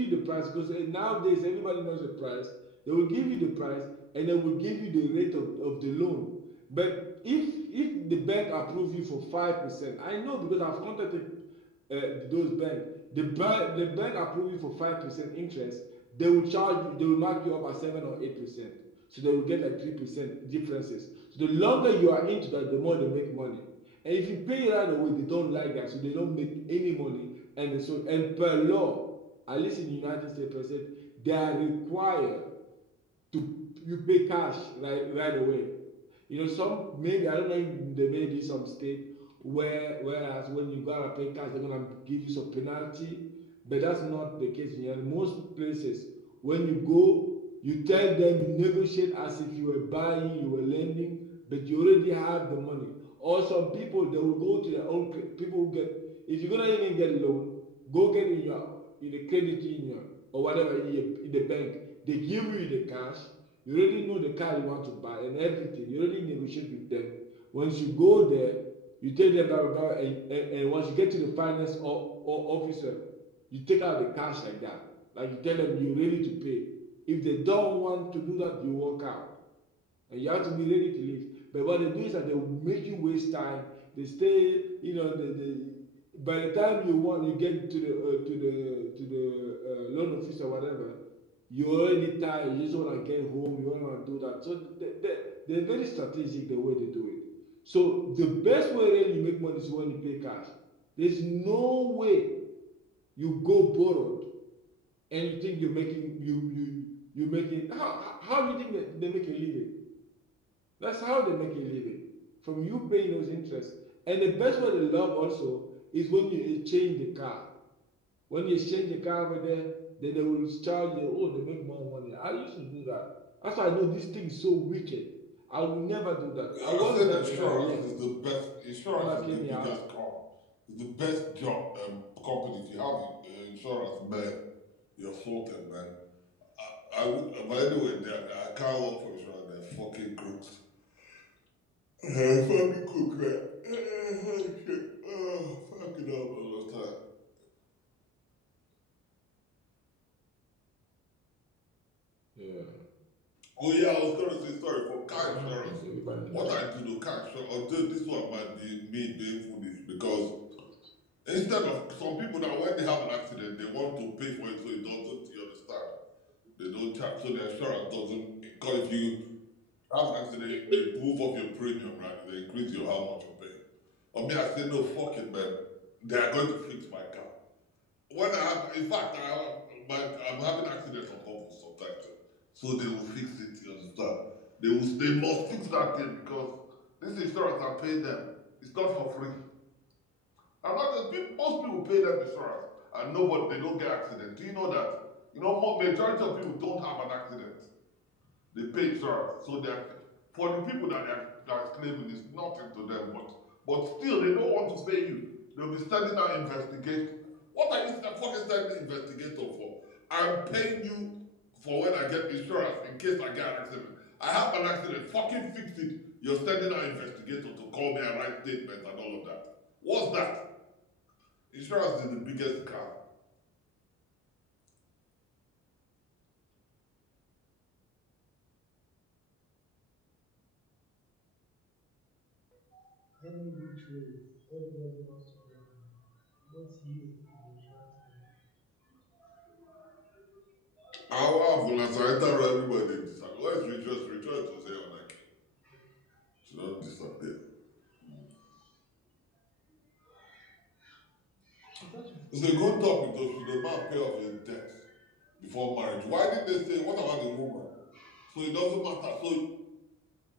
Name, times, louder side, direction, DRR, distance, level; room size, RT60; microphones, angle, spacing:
voice 1, 0.0-2.5 2.9-3.8 4.1-6.2 6.7-6.9 7.2-11.2 11.9-12.8 13.1-15.8 16.1-18.7 19.1-21.0 21.3-23.6 24.0-27.2 27.6-29.0 29.5-30.8 31.2-32.4 33.3-33.4 33.8-35.7 36.3-39.0 39.4-43.2 43.7-46.0 46.4-47.2 47.6-51.1 51.5-52.9 53.2-55.9 56.3-57.5 57.9-60.0 60.3-61.7 62.1-63.3 63.7-67.1 67.5-68.5 69.0-73.0 73.5-74.8 75.1-76.6 77.1-79.2 80.1-81.2 81.5-83.6 83.9-85.8 86.1-90.9 91.5-95.2 95.5-97.1 97.7-100.4 101.0-102.2 103.2-104.1 105.1-106.9 107.1-109.7 110.8-112.0 112.4-113.7 114.1-115.6 115.9-117.4 118.3-119.6 120.0-123.0 123.4-125.0 125.5-127.8 129.0-129.7 152.4-152.7 155.2-156.4 170.5-170.8, right 2 dB, 20° right, 0 dB, 0.3 m, -29 dB
voice 2, 126.5-130.1 130.7-134.3 135.0-135.9 136.6-140.5 141.0-141.2 142.0-146.9 153.6-155.7 156.3-160.3 161.3-165.8 166.6-169.1 169.9-173.6 174.1-175.5 176.0-177.3 178.1-182.1 182.6-184.1 184.6-186.5 187.0-188.2 188.6-189.3 190.6-192.6 192.9-194.9 195.3-197.5 198.5-199.8 200.3-203.2 203.6-205.2 205.6-207.0 207.5-209.7 210.1-211.1 211.6-213.9 214.2-215.9 216.2-219.4 219.8-220.3 221.5-222.9 241.1-245.0 246.5-247.3 248.0-248.2 251.8-251.9 252.3-254.6 255.4-257.6 258.3-259.4, left 3 dB, 65° left, 0 dB, 0.7 m, -32 dB
voice 3, 233.2-234.1 234.5-235.2 235.5-235.6 236.5-238.2 239.2-240.3 240.8-241.2 245.6-245.8 248.4-248.6 250.1-251.0 251.5-252.4 253.4-253.9 254.5-254.8 257.9-258.4, right 1 dB, 5° left, -2 dB, 0.9 m, -48 dB
2.5 x 2.1 x 3.8 m, 0.91 s
cardioid pair, 90°, 30 cm